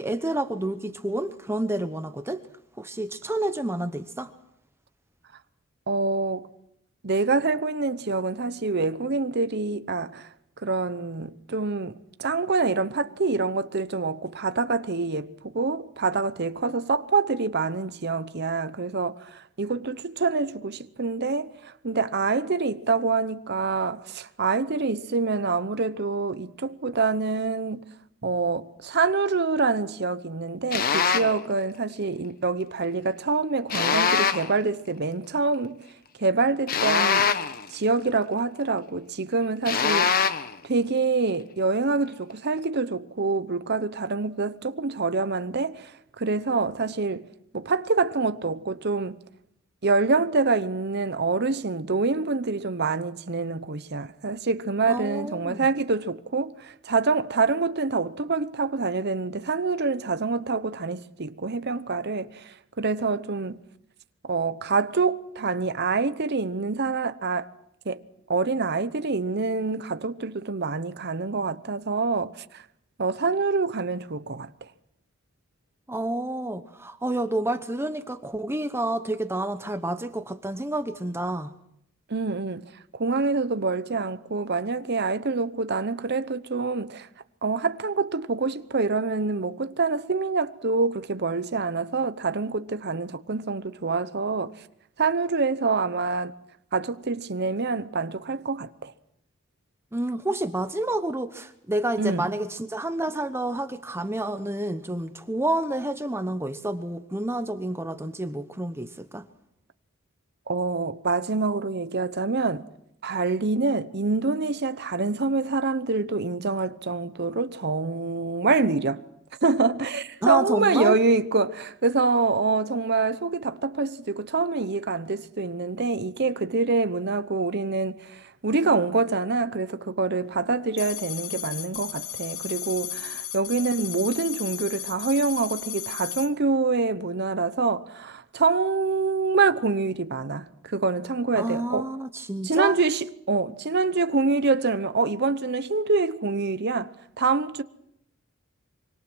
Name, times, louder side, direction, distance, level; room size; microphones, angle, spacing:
voice 1, 0.0-2.4 2.8-4.3 54.9-55.7 75.9-81.5 99.9-109.3 120.2-121.0 141.4-142.8, right 1 dB, 10° right, 0.9 m, -29 dB
voice 2, 5.9-6.5 7.0-10.3 10.6-27.8 28.2-35.8 36.2-37.3 37.7-40.2 40.6-47.3 47.5-49.2 49.8-63.6 64.2-67.5 67.9-68.0 68.3-72.6 73.0-74.5 82.1-87.1 87.4-94.5 95.0-96.3 96.7-98.9 102.0-102.3 110.5-112.6 113.0-119.0 119.4-141.9 142.4-146.9 147.2-147.6, right 4 dB, 50° right, 0.9 m, -26 dB
sound 1, 30.7-31.4 33.7-34.6 36.7-37.7 39.7-40.5, left 6 dB, 45° left, 1.1 m, -23 dB
sound 2, 130.8-136.3, left 11 dB, 80° left, 1.7 m, -34 dB
25.5 x 24.5 x 6.3 m
head